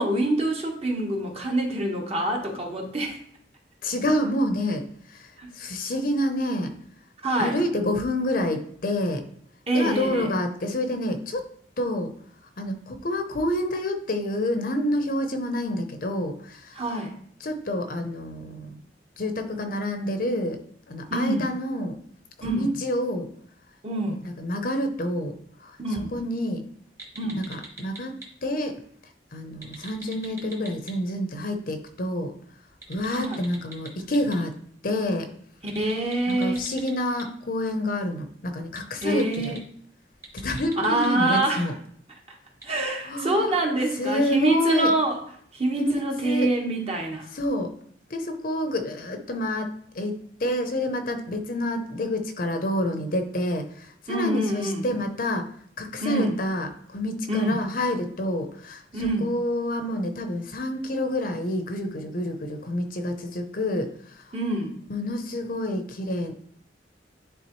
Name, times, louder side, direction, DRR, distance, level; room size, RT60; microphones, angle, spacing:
voice 1, 0.0-3.2 5.4-5.5 7.2-7.6 9.7-10.3 16.7-17.1 21.1-21.5 22.4-22.7 23.8-24.2 25.8-26.1 27.2-27.4 33.1-33.4 35.6-36.6 39.0-39.6 40.8-41.6 42.3-42.4 42.6-45.2 45.5-47.3 54.1-54.9 56.0-56.4 57.3-57.6 58.9-59.3 64.3-64.8, right 1 dB, 35° right, 0 dB, 1.2 m, -26 dB
voice 2, 3.8-6.7 7.4-9.2 9.7-11.5 11.8-12.1 12.6-16.8 17.4-18.8 19.2-20.6 20.9-22.0 22.4-23.3 24.2-26.6 27.3-28.8 29.3-32.3 32.9-34.6 34.8-35.3 36.3-39.6 40.3-41.7 43.0-43.5 44.0-44.9 45.8-46.5 47.3-47.7 48.1-49.7 49.9-55.5 55.8-64.3 64.9-66.3, left 1 dB, 55° left, 6 dB, 0.8 m, -28 dB
sound 1, 27.0-28.3 29.5-30.9 32.7-34.3 35.5-37.2 38.6-39.6 40.1-41.1 42.6-42.8, right 3 dB, 15° right, 1.3 m, -42 dB
10.0 x 3.7 x 3.1 m, 0.63 s
head